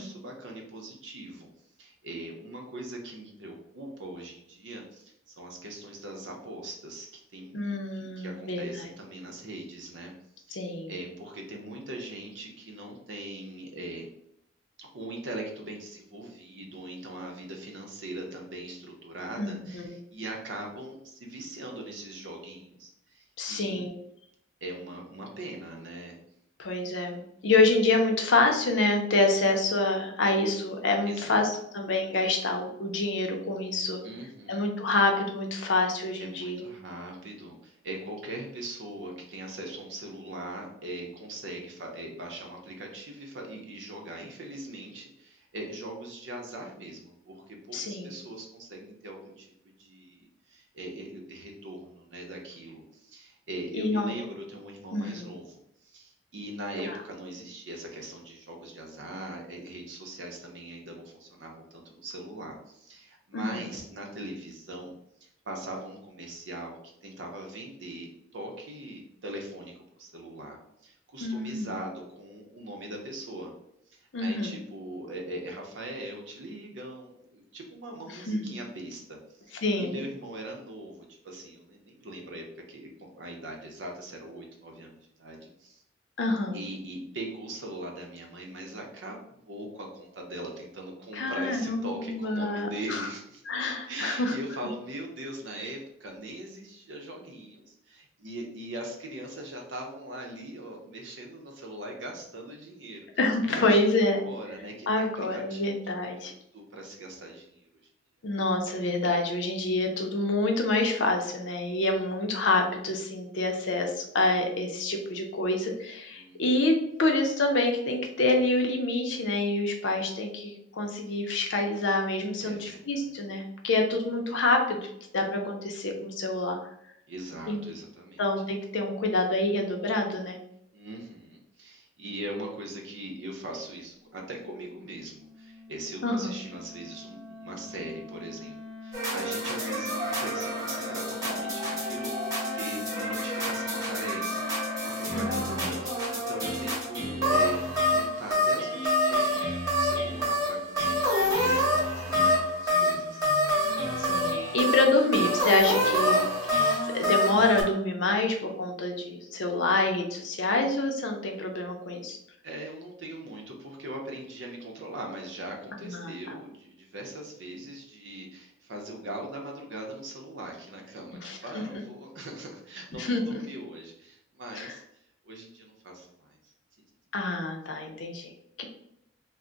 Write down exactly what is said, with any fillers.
Isso bacana e positivo. Eh, uma coisa que me preocupa hoje em dia são as questões das apostas que tem que que Hum, acontecem verdade. também nas redes, né. Sim. Eh, porque tem muita gente que não tem, eh, o intelecto bem desenvolvido ou então a vida financeira também estruturada, Uhum. e acabam se viciando nesses joguinhos. E Sim. é uma uma pena, né. Pois é. E hoje em dia é muito fácil, né, ter acesso a a isso. É muito fácil Exato. também gastar o o dinheiro com isso. É Uhum. muito rápido, muito fácil hoje É em dia. muito rápido. Eh, qualquer pessoa que tem acesso a um celular, eh, consegue fa eh, baixar um aplicativo e fa e e jogar. Infelizmente, eh, jogos de azar mesmo, porque poucas Sim. pessoas conseguem ter algum tipo de, eh eh eh, retorno, né, daquilo. Eh, eu E me não lembro, eu tenho um irmão mais uhum. novo, e na Tá. época não existia essa questão de jogos de azar, eh, redes sociais também ainda não funcionavam tanto no celular. Uhum. Mas, na televisão, passava um comercial que tentava vender toque telefônico para o celular, Hum. customizado com o nome da pessoa. Aí Uhum. tipo, eh eh, "Rafael, te ligam", tipo uma uma musiquinha besta. E Sim. meu irmão era novo, tipo assim, eu nem nem lembro a época que co a idade exata, se era oito, nove anos de idade. Aham. E e pegou o celular da minha mãe, mas acabou com a conta dela tentando comprar esse toque com o nome Caramba. dele. E eu falo: "Meu Deus", na época nem existia joguinhos. E e as crianças já estavam ali, ó, mexendo no celular e gastando dinheiro. Pois Imagina é. agora, né, que tem Agora, aplicativo de verdade. tudo para se gastar dinheiro hoje em dia. Nossa, verdade. Hoje em dia é tudo muito mais fácil, né, e é muito rápido, assim, ter acesso a esse tipo de coisa. E Uhum. por isso também que tem que ter ali o limite, né, e os pais têm que conseguir fiscalizar mesmo É sendo difícil, verdade. né, porque é tudo muito rápido que dá para acontecer com o celular. Exato, Então exatamente. tem que ter um cuidado aí redobrado, né. Uhum. E é uma coisa que eu faço isso até comigo mesmo. Eh, se eu estou Aham. assistindo às vezes um uma série, por exemplo, a gente às vezes consegue se viciar totalmente naquilo, porque uma notificação aparece, uma propaganda, então eu tento, eh, limitar até as notificações do celular para conseguir ver menos coisas. Sim. E para dormir, você acha que demora a dormir mais por conta de celular e redes sociais ou você não tem problema com isso? É, eu não tenho muito, porque eu aprendi a me controlar, mas já Ah, tá. aconteceu de diversas vezes de fazer o galo da madrugada no celular aqui na cama, tipo: "Ah, não vou não vou dormir hoje". Mas, hoje em dia eu não faço mais. Ah, tá, entendi. Que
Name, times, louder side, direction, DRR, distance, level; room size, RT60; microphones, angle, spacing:
voice 1, 0.0-1.5 1.8-7.1 7.3-10.1 10.5-14.1 14.8-23.9 24.6-26.2 29.5-29.6 31.1-31.4 34.0-34.6 36.2-50.2 50.5-64.9 65.2-68.1 68.3-73.5 73.9-79.2 79.8-85.8 86.5-93.4 93.9-103.1 103.4-105.8 106.2-107.6 116.1-116.4 121.1-121.2 122.4-123.1 123.9-124.1 127.1-128.2 130.7-153.7 162.4-174.8 175.2-176.5, right 1 dB, 85° right, 1 dB, 0.7 m, -41 dB
voice 2, 7.5-8.9 10.5-10.9 19.4-20.0 23.4-24.0 26.6-34.0 34.5-36.6 47.7-48.1 53.7-54.1 54.9-55.3 63.3-63.6 71.2-71.7 74.1-74.5 78.3-78.5 79.6-80.0 86.2-86.6 91.2-93.1 93.5-94.3 103.2-104.2 104.9-106.3 108.2-124.8 125.1-126.7 127.5-127.6 128.2-130.4 136.0-136.3 145.1-145.8 154.0-156.2 156.5-162.2 165.8-166.1 171.2-171.8 173.0-173.2 174.5-174.7 177.1-178.3 178.6-178.7, left 2 dB, 80° left, 3 dB, 0.5 m, -27 dB
Wind instrument woodwind instrument, 134.0-145.5, left 5 dB, 5° left, 0.5 m, -41 dB
sound 1, 138.9-157.6, equal, 20° right, 0.9 m, -27 dB
2.2 x 2.1 x 3.7 m, 0.74 s
head